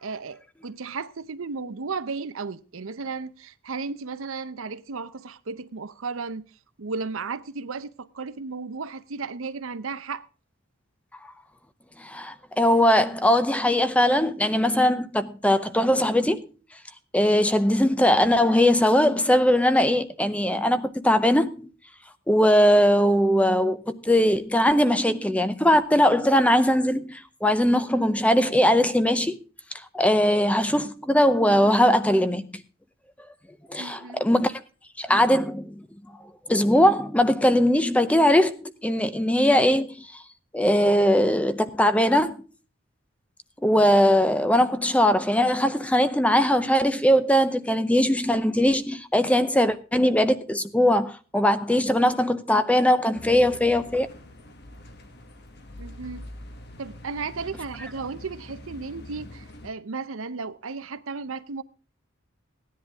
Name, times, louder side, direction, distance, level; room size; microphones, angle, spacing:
voice 1, 0.0-6.4 6.8-10.3 33.8-34.2 55.8-56.3 56.8-61.6, right 4 dB, 80° right, 0.7 m, -34 dB
voice 2, 12.0-16.5 17.1-21.7 22.3-29.4 29.9-32.4 33.7-34.6 35.0-35.8 36.5-40.2 40.5-42.4 43.6-54.1, equal, 5° left, 0.6 m, -20 dB
sound 1, 53.1-59.7, left 1 dB, 50° left, 1.3 m, -44 dB
16.5 x 10.5 x 3.5 m
head